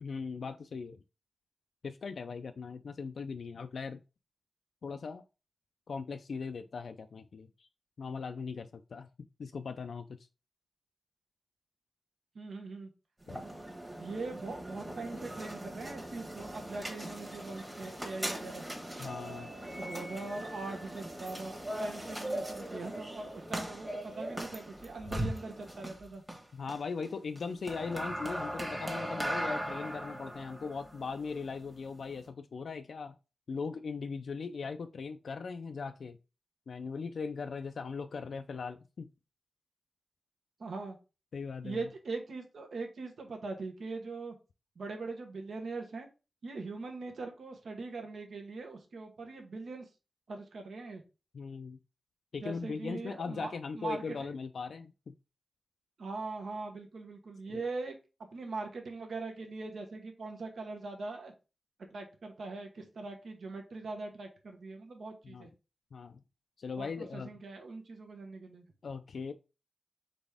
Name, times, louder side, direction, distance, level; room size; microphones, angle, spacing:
voice 1, 0.0-1.0 1.8-4.0 4.8-5.2 5.9-7.7 8.0-9.1 9.4-10.1 13.3-13.4 19.0-19.5 26.5-33.1 33.5-36.2 36.7-39.1 41.3-41.9 51.3-51.8 52.3-55.1 57.5-57.6 65.2-65.5 65.9-66.2 66.6-67.3 68.8-69.3, left 5 dB, 75° left, 0.3 m, -39 dB
voice 2, 12.3-12.9 14.0-18.7 19.8-26.2 40.6-41.0 41.6-44.3 44.8-46.1 46.4-49.8 50.3-51.0 52.4-54.3 56.0-57.9 58.3-61.3 61.8-65.5 66.8-68.6, right 3 dB, 80° right, 1.0 m, -41 dB
sound 1, 13.2-32.3, right 1 dB, 15° right, 1.2 m, -40 dB
4.1 x 3.5 x 3.4 m
wide cardioid pair, 90°, 0 cm